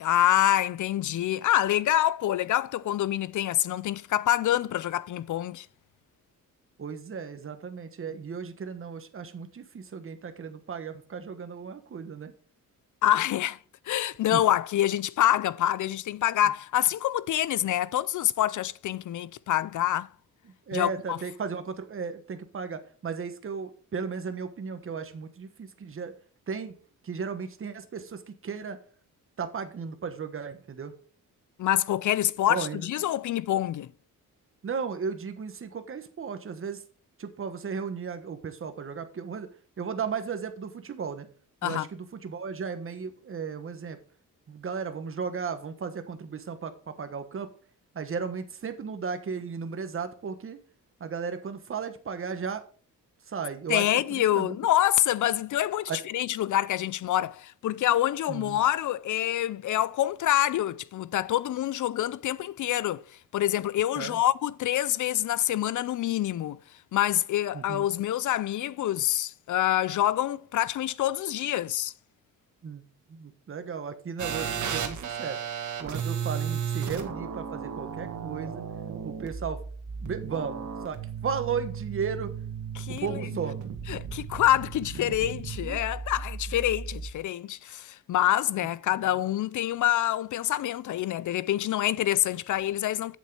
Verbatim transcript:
Ah, entendi. Ah, legal, pô. Legal que teu condomínio tem assim, não tem que ficar pagando pra jogar ping-pong. Pois é, exatamente. É, e hoje, querendo ou não, eu acho acho muito difícil alguém estar querendo pagar para ficar jogando alguma coisa, né? Ah, é. Não, aqui a gente paga, paga, a gente tem que pagar. Assim como o tênis, né? Todos os esportes eu acho que tem que meio que pagar de É, tá- alguma tem que fazer uma forma. contra... é, tem que pagar. Mas é isso que eu, pelo menos é a minha opinião, que eu acho muito difícil, que já tem, que geralmente tem as pessoas que queiram tá pagando para jogar, entendeu? Mas qualquer Bom, esporte, tu ainda. diz ou o ping-pong? Não, eu digo isso em qualquer esporte. Às vezes, tipo, pra você reunir a- o pessoal para jogar, porque um ex- eu vou dar mais o exemplo do futebol, né? Eu acho que Aham. do futebol já é meio é, um exemplo. Galera, vamos jogar, vamos fazer a contribuição para pagar o campo. Aí geralmente sempre não dá aquele número exato, porque a galera, quando fala de pagar, já sai. Eu acho que é por isso Sério? também. Nossa, mas então é muito Acho- diferente o lugar que a gente mora, porque aonde eu Uhum. moro é, é ao contrário, tipo, tá todo mundo jogando o tempo inteiro. Por exemplo, eu É. jogo três vezes na semana no mínimo, mas eh, ah, Uhum. os meus amigos ah, jogam praticamente todos os dias. Hum, Legal. Aqui não, vou te ser bem sincero. Quando eu falo em se reunir para fazer qualquer coisa, o pessoal, "Be- vamos. Só que falou em dinheiro, o Que, povo le- some. que quadro, que diferente. É, tá, é diferente, é diferente. Mas, né, cada um tem uma, um pensamento aí, né? De repente não é interessante pra eles, aí eles não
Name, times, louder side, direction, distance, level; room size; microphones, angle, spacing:
voice 1, 0.0-5.7 13.0-13.6 13.9-20.1 20.7-21.2 31.6-33.9 41.6-41.9 53.7-63.0 63.3-66.6 66.9-71.9 82.7-83.3 83.9-93.2, left 13 dB, 65° left, 0.5 m, -26 dB
voice 2, 6.8-12.3 14.3-14.4 20.7-26.1 26.5-26.7 27.0-28.8 29.4-30.9 32.5-32.8 34.6-36.8 37.2-39.5 39.8-41.3 41.6-44.0 44.5-47.5 47.9-50.6 51.0-52.6 53.3-54.5 55.9-56.0 58.3-58.6 64.0-64.2 67.5-67.9 72.6-72.8 73.1-75.4 75.8-78.6 79.0-79.6 80.0-81.0 81.2-82.3 83.0-83.7 85.6-85.8, right 6 dB, 40° right, 1.2 m, -35 dB
sound 1, 74.2-87.1, right 7 dB, 60° right, 1.7 m, -35 dB
8.5 x 7.4 x 4.8 m
cardioid pair, 125°, 33 cm